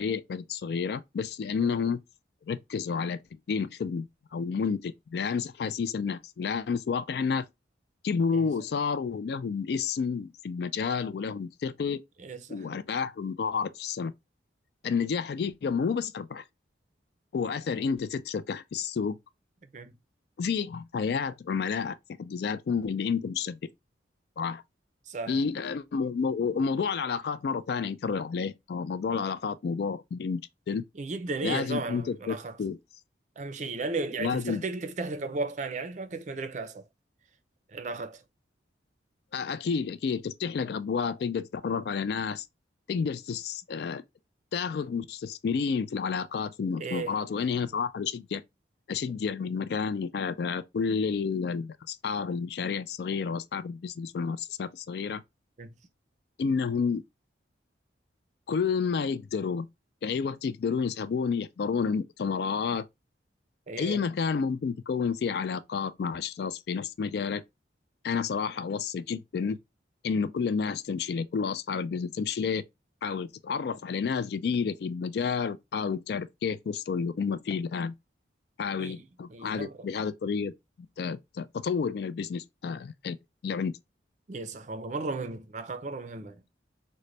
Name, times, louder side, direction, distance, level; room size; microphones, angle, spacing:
voice 1, 0.0-2.0 2.5-3.2 3.5-7.5 8.0-12.0 12.5-14.1 14.8-16.4 17.3-19.2 20.4-23.6 24.4-24.6 25.3-30.4 30.7-30.8 31.4-32.8 34.2-34.6 39.3-42.5 42.9-44.0 44.5-48.4 48.9-55.2 56.4-57.0 58.5-59.7 60.0-62.8 63.8-67.4 68.0-69.6 70.0-72.6 73.0-77.9 78.6-80.5 81.0-83.2 83.4-83.7, left 5 dB, 60° left, 0.3 m, -30 dB
voice 2, 12.2-12.7 19.7-19.9 25.1-25.4 30.9-32.6 33.4-36.9 37.7-38.2 46.8-47.2 55.6-55.8 63.7-64.0 78.8-79.8 84.3-86.4, right 3 dB, 40° right, 0.5 m, -35 dB
3.8 x 2.1 x 3.1 m
head